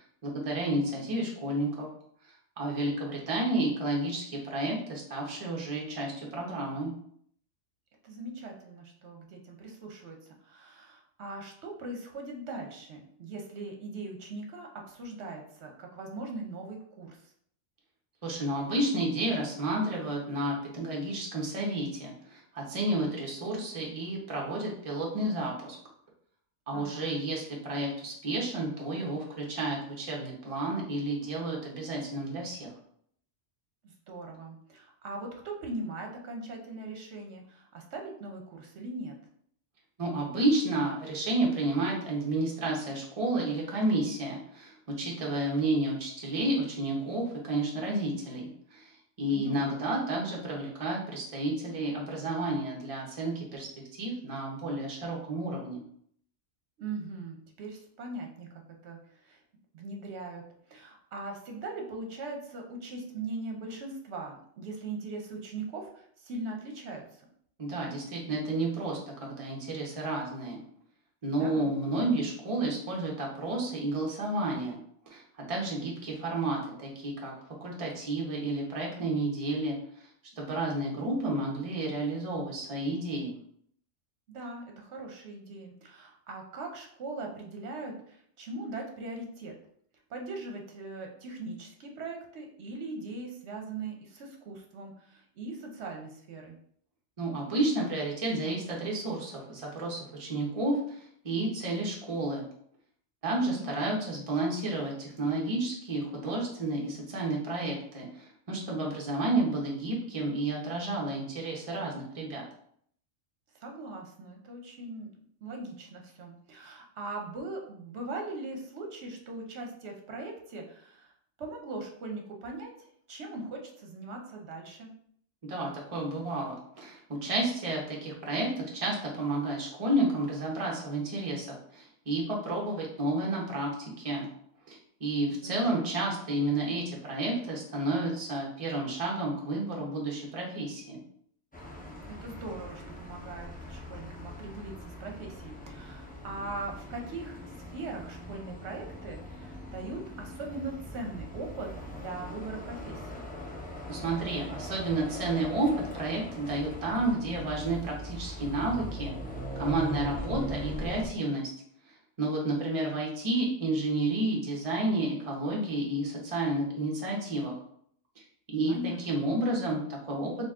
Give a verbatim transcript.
благодаря инициативе школьников, а в Великобритании экологические проекты, ставшие уже частью программы. Это замечательно, что к детям прислушиваются. А что происходит дальше, если идея ученика обсуждается как возможный новый курс? Слушай, ну обычно идеи рассматривают на педагогическом совете, оценивают ресурсы и проводят пилотный запуск. А уже Ага. если проект успешен, то его включают в учебный план или делают обязательным для всех. Здорово. А вот кто принимает окончательное решение, оставить новый курс или нет? Ну, обычно решение принимает администрация школы или комиссия, учитывая мнение учителей, учеников и, конечно, родителей. И Поняла. иногда также привлекают представителей образования для оценки перспектив на более широком уровне. Мгм. Теперь с- понятнее, как это внедряют. А всегда ли получается учесть мнение большинства, если интересы учеников сильно отличаются? Да, действительно, это не просто, когда интересы разные. Да? Но многие школы используют опросы и голосование, а также гибкие форматы, такие как факультативы или проектные недели, чтобы разные группы могли реализовывать свои идеи. Да, это хорошая идея. А как школы определяют, чему дать приоритет? Поддерживать э, технические проекты или идеи, связанные и с искусством и социальной сферой? Ну, обычно приоритет зависит от ресурсов, запросов учеников и целей школы. Также стараются сбалансировать технологические, художественные и социальные проекты, ну, чтобы образование было гибким и отражало интересы разных ребят. Согласна, это очень логично все. А бы, бывали ли случаи, что участие в проекте помогло школьнику понять, чем он хочет заниматься дальше? Да, такое бывало. Участие в таких проектах часто помогает школьникам разобраться в интересах и попробовать новое на практике. И в целом Здорово. часто именно эти проекты становятся первым шагом к выбору будущей профессии. Это здорово, что помогает школьникам определиться с профессией. А в каких сферах школьные проекты дают особенно ценный опыт для выбора профессии? Ну, смотри, особенно ценный опыт проекты дают там, где важны практические навыки, командная работа и креативность. Ну вот, например, в I T, инженерии, дизайне, экологии и социальных инициативах. И таким Понятно. образом такой опыт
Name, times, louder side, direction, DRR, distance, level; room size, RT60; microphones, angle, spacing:
voice 1, 0.2-1.9 2.6-6.9 18.2-25.8 26.7-32.7 40.0-48.9 49.2-55.8 67.6-70.6 71.2-74.8 75.1-75.2 75.5-77.3 77.6-79.8 80.4-83.3 97.2-100.8 101.2-102.4 103.2-112.5 125.4-131.5 131.7-133.7 134.0-134.3 134.7-141.0 153.9-159.1 159.6-161.5 162.2-167.5 168.5-170.3, right 2 dB, 35° right, -3 dB, 0.9 m, -31 dB
voice 2, 8.0-10.2 10.4-17.3 26.7-27.1 33.8-39.1 49.3-49.8 56.8-58.5 58.8-59.4 59.7-60.4 60.7-67.3 71.3-71.7 84.3-89.5 90.1-96.6 103.5-103.9 113.5-115.1 115.4-121.1 121.4-122.7 123.1-124.9 135.3-136.1 142.1-153.3 168.7-169.0, right 2 dB, 70° right, 2 dB, 1.0 m, -40 dB
sound 1, 141.5-161.1, equal, 15° left, 0.3 m, -41 dB
3.9 x 2.3 x 3.6 m, 0.65 s
omnidirectional pair, 1.2 m